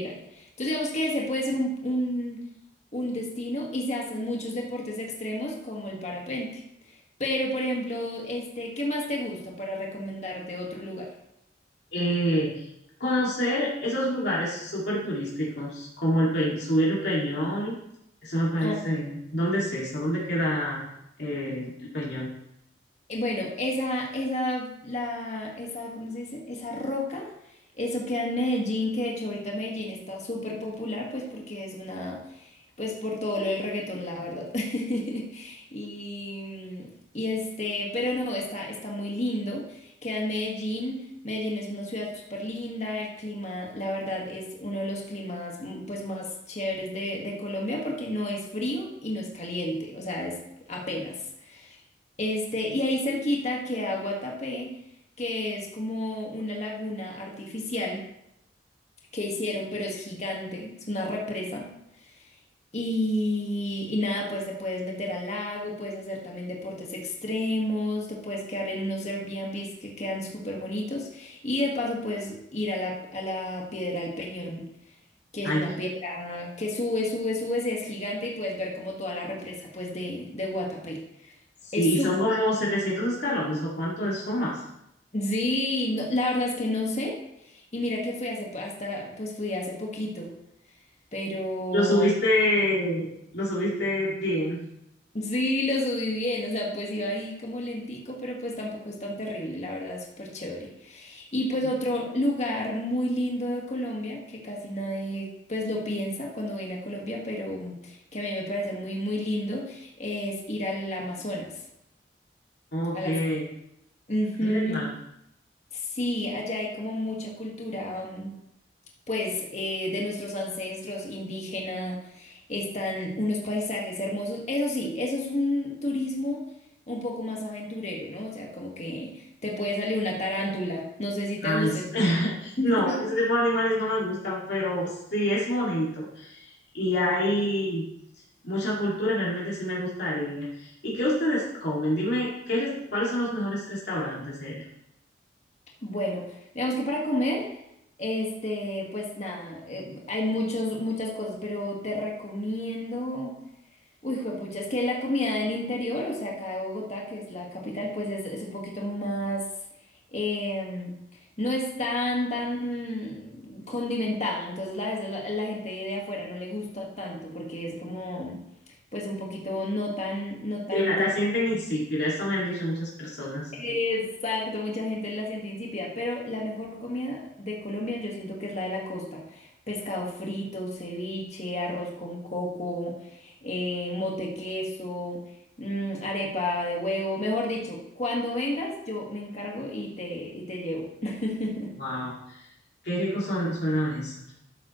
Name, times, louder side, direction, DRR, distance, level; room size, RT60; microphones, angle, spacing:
voice 1, 0.0-2.4 2.9-6.6 6.9-11.1 18.6-19.0 23.1-27.3 27.7-50.4 50.7-51.8 52.2-54.8 55.2-58.1 59.1-61.7 62.2-62.3 62.7-74.7 75.3-81.3 81.7-82.1 85.1-90.3 91.1-92.1 95.1-111.6 112.9-113.1 114.1-114.8 115.7-118.4 119.1-126.5 126.9-131.8 132.6-133.0 145.8-147.5 148.0-153.4 154.0-159.5 160.1-168.4 168.9-171.1 173.5-185.2 185.6-191.8, left 1 dB, 40° left, -1 dB, 1.8 m, -31 dB
voice 2, 11.9-12.7 13.0-17.8 18.2-20.9 21.2-22.3 75.4-75.6 81.6-84.6 91.7-94.7 112.7-113.4 114.4-114.9 131.4-137.9 138.4-144.6 170.7-173.5 191.8-192.5 192.8-194.1, equal, 75° left, -6 dB, 2.4 m, -27 dB
13.0 x 7.4 x 3.2 m, 0.80 s
head